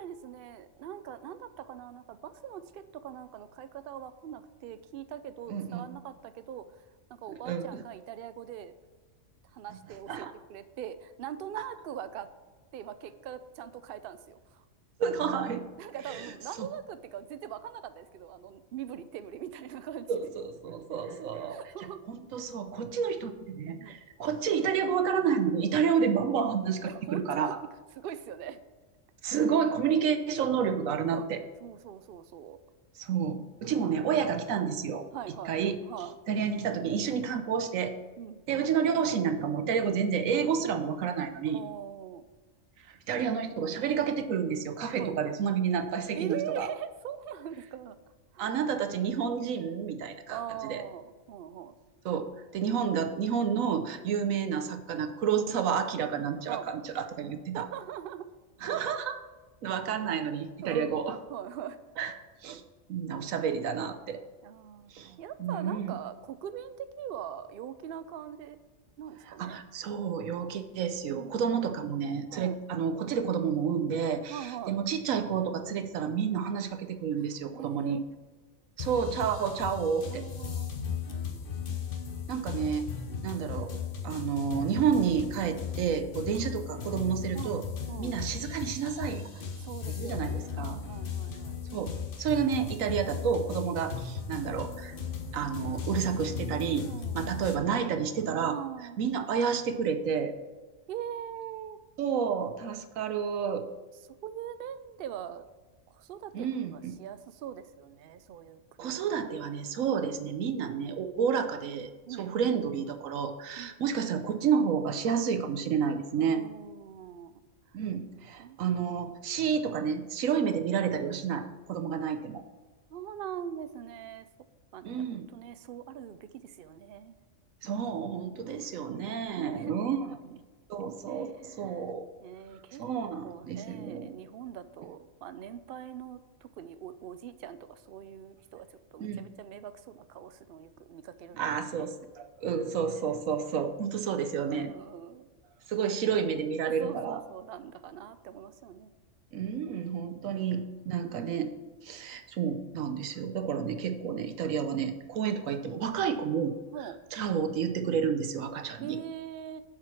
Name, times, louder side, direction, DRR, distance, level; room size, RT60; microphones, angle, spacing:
voice 1, 0.0-6.7 7.2-8.7 9.5-12.3 12.7-14.6 15.8-20.1 21.5-22.0 23.8-24.0 26.8-27.6 28.0-28.6 29.3-29.4 31.1-31.3 31.6-32.6 33.6-34.0 35.1-35.6 35.9-36.2 38.2-38.4 41.5-42.2 45.0-45.4 46.1-48.0 48.3-48.6 50.3-51.7 56.5-56.7 57.5-58.3 60.6-61.8 64.4-68.6 69.0-69.6 71.1-71.4 72.3-72.6 74.3-74.8 77.5-78.0 78.9-79.0 80.1-81.4 87.3-87.6 87.9-88.1 89.3-91.6 96.8-97.3 98.5-99.0 100.9-101.8 104.2-105.4 105.9-109.0 109.8-109.9 112.1-112.6 113.6-114.0 116.2-117.4 118.4-118.6 122.9-124.3 124.7-127.2 128.4-128.8 129.4-129.8 130.1-130.4 131.1-131.9 132.2-132.8 133.2-141.6 144.7-145.3 146.6-148.9 156.7-157.0 158.8-159.6, right 10 dB, 65° right, 12 dB, 0.6 m, -42 dB
voice 2, 5.5-5.9 7.3-7.8 10.1-10.3 15.0-15.6 16.1-16.3 16.6-16.7 20.1-27.6 29.2-31.4 33.0-35.0 35.5-35.8 36.3-37.9 38.5-41.6 42.9-46.7 48.4-50.8 52.0-57.6 58.6-59.2 59.6-61.2 62.0-62.1 62.4-62.6 62.9-64.2 64.9-66.0 69.4-78.0 78.8-80.3 82.3-82.9 83.2-83.7 84.0-87.6 88.0-89.2 89.9-90.8 91.7-94.9 95.3-96.9 97.1-98.6 99.0-100.4 102.0-103.7 106.3-107.0 108.8-111.9 112.2-116.4 117.7-122.4 124.8-125.3 127.6-130.0 130.7-132.1 132.8-134.1 139.0-139.3 141.3-144.7 145.7-147.2 149.3-151.5 151.8-156.6 157.1-159.0, right 7 dB, 85° right, 8 dB, 1.1 m, -30 dB
sound 1, 78.8-97.5, left 6 dB, 45° left, 1.0 m, -37 dB
7.5 x 5.0 x 6.9 m, 1.3 s
omnidirectional pair, 1.4 m